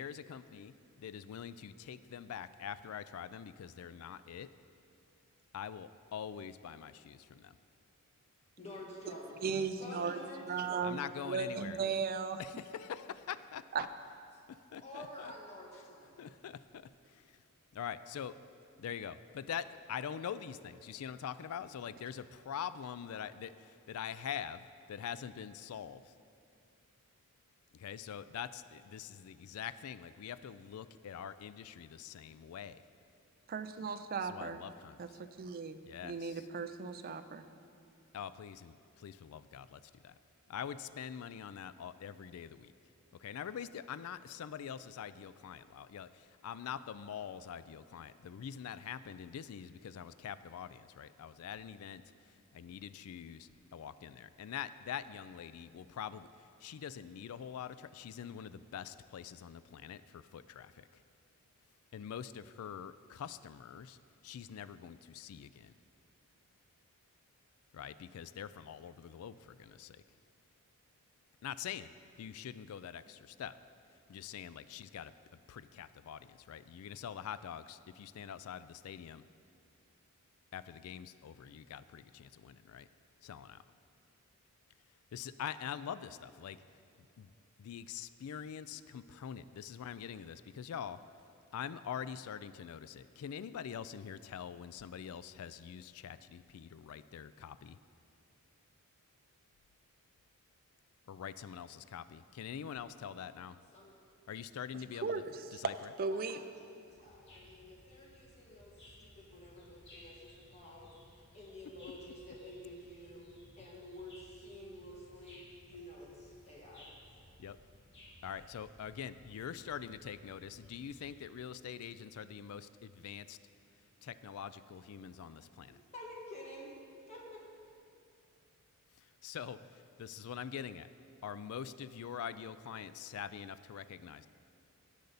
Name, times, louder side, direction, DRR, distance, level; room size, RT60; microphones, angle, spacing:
voice 1, 0.0-4.5 5.5-7.6 10.8-11.8 12.4-13.9 14.7-15.3 16.2-16.6 17.7-18.4 18.8-26.1 27.7-32.8 34.2-35.2 35.8-36.5 38.1-40.2 40.5-42.7 43.1-60.9 61.9-64.0 64.2-65.7 67.7-70.0 71.4-71.9 72.2-73.6 74.1-75.1 75.5-79.3 80.5-82.9 83.2-83.6 85.1-86.6 87.2-87.3 87.6-91.0 91.5-97.8 101.1-103.6 104.3-105.2 105.5-105.9 117.4-117.6 118.2-123.4 124.0-125.8 129.0-130.9 131.2-134.3, left 8 dB, 85° left, 15 dB, 0.3 m, -44 dB
voice 2, 8.6-9.3 9.8-10.9 14.8-16.1 103.7-103.9 106.1-116.9 125.7-126.8 127.1-127.5, left 1 dB, 30° left, -3 dB, 1.9 m, -50 dB
voice 3, 9.4-10.2 10.5-11.0 11.3-12.4 13.7-13.9 33.5-34.7 35.0-37.4 105.0-105.4 106.0-106.4, right 5 dB, 45° right, 9 dB, 0.4 m, -36 dB
sound 1, 106.8-121.1, left 1 dB, 55° left, 3.0 m, -60 dB
16.5 x 6.8 x 4.0 m, 2.5 s
head